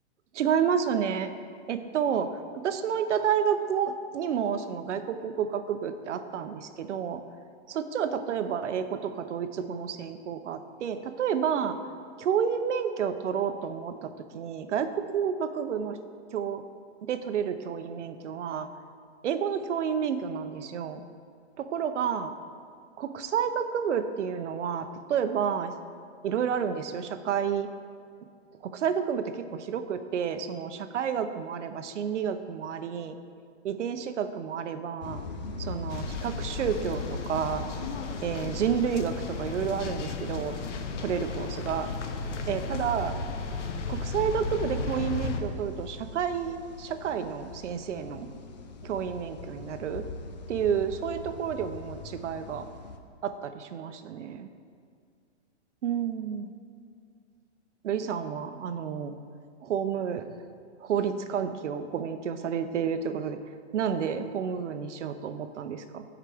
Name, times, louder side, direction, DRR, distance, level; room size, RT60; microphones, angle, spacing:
voice 1, 0.3-1.3 1.7-2.4 2.6-7.2 7.7-11.8 12.2-16.0 16.3-16.6 17.1-18.7 19.2-21.0 21.6-22.3 23.0-25.7 26.2-27.7 28.6-29.3 29.7-33.1 33.6-35.2 35.6-37.7 38.2-40.5 41.0-41.9 42.5-43.2 43.9-48.3 48.8-50.0 50.5-52.6 53.2-54.5 55.8-56.5 57.8-59.1 59.6-60.2 60.8-63.4 63.7-66.0, right 7 dB, 90° right, 9 dB, 0.7 m, -30 dB
sound 1, 35.0-53.0, left 3 dB, 40° left, 0.5 m, -42 dB
sound 2, 35.9-45.4, left 3 dB, 85° left, 0.9 m, -34 dB
12.0 x 4.9 x 3.4 m, 2.2 s
hypercardioid pair, 175°, 35 cm